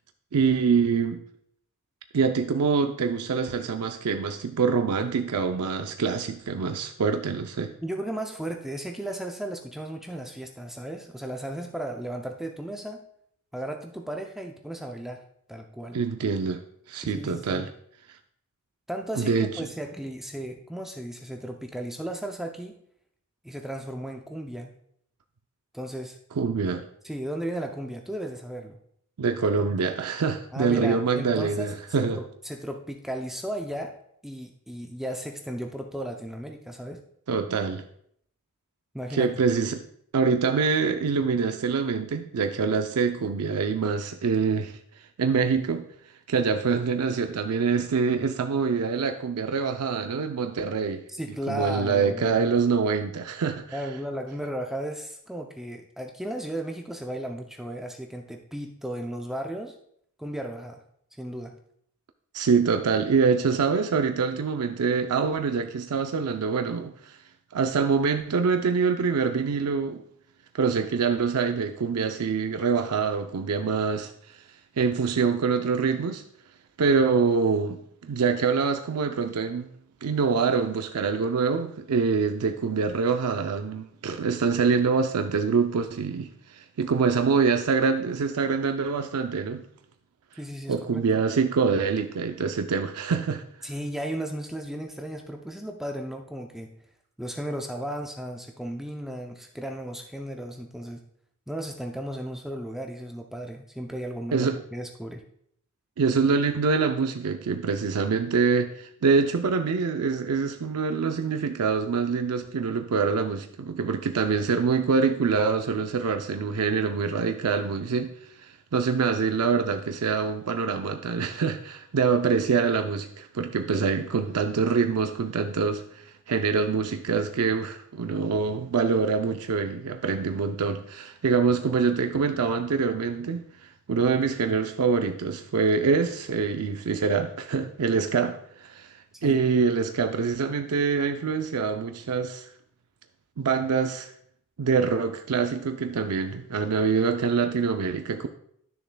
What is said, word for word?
Y, y a ti, ¿cómo te gusta la salsa más que más tipo romántica o más clásica, más fuerte? No sé. Yo creo que más fuerte. Es que aquí la salsa la escuchamos mucho en las fiestas, ¿sabes? O sea, la salsa es para levantarte de tu mesa, agarrarte a tu pareja y te pones a bailar, tal cual. Entiendo. Sí, Sí, sí, sí. total. Tanto así De que hecho, pues se, acli- se, ¿cómo se dice? Se tropicalizó la salsa aquí y se transformó en cumbia. Entonces, cumbia sí, ¿de dónde viene la cumbia? Tú debes de saberlo. de Colombia, Ah, del río mira, Magdalena. entonces se, tro- se tropicalizó allá y, y ya se extendió por toda Latinoamérica, ¿sabes? Total. Que Imagínate. precis ahorita me iluminaste la mente, ya que hablaste de cumbia y más eh, en México, que allá fue donde nació también este, esta movida de la cumbia rebajada, ¿no? En Monterrey, Sí, eh, como en la década de claro. los noventa. Claro, la, la cumbia rebajada es como que aquí en la Ciudad de México se baila mucho, ¿eh? Así de que en Tepito, en los barrios, cumbia rebajada, sin duda. Sí, total. Y de hecho, ¿sabes? Ahorita últimamente, ah, bueno, ya que estabas hablando, bueno, hasta el momento no he tenido el primer vinilo, pero sé que ya los hay de cumbia así rebajada o cumbia más en fusión con otros ritmos, pero ya que hablabas como de pronto en innovar o en buscar algo nuevo, eh, de cumbia rebajada, pff, están saliendo bastantes grupos y, y como esa movida está gran- se está agrandando bastante, ¿no? Sí, sí, sí, es O correcto. cumbia psicodélica y todo ese tema. Sí, ya hay unas mezclas bien extrañas, pero pues es lo padre, ¿no? Como que los géneros avanzan, se combinan, se crean nuevos géneros, entonces no nos estancamos en un solo lugar y eso es lo padre. Siempre hay algo nuevo Eso, que descubrir. y eso es lo lindo de la música, que precisamente, de hecho para mí es, ese es uno de los significados más lindos que uno le puede dar a la música, porque, porque también ser muy cuadriculado, solo encerrarse en un género muy radical, muy, sí, no se me hace la verdad que sea un panorama tan de apreciar a la música, porque pues hay con tantos ritmos, con tantos géneros, músicas que uf, uno valora mucho y aprende un montón. Digamos, como yo te comentaba anteriormente, uno de mis géneros favoritos fue, es eh, y, y será el ska. Sí, Y el ska precisamente ha influenciado muchas bandas de rock clásico que también han habido acá en Latinoamérica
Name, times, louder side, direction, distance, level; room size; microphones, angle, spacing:
voice 1, 0.3-1.2 2.1-7.7 15.9-16.6 16.9-17.7 19.2-19.6 26.4-26.9 29.2-32.2 37.3-37.9 39.1-39.8 40.1-44.8 45.2-45.9 46.3-51.0 51.5-53.8 62.3-67.2 67.5-70.0 70.5-74.4 74.8-76.2 76.8-79.7 80.0-89.6 90.7-93.7 104.3-104.6 106.0-142.5 143.4-144.1 144.6-148.3, right 5 dB, 90° right, 0.5 m, -25 dB
voice 2, 7.8-13.0 13.5-15.2 15.5-16.0 17.0-17.6 18.9-22.8 23.4-24.7 25.7-26.2 27.0-28.8 30.5-31.7 32.0-34.0 34.2-37.0 38.9-39.3 51.1-52.4 53.7-59.8 60.2-60.8 61.2-61.6 90.3-91.2 93.6-96.7 97.2-101.0 101.5-105.2 139.2-139.4, right 1 dB, ahead, 0.4 m, -35 dB
12.0 x 6.6 x 2.2 m
head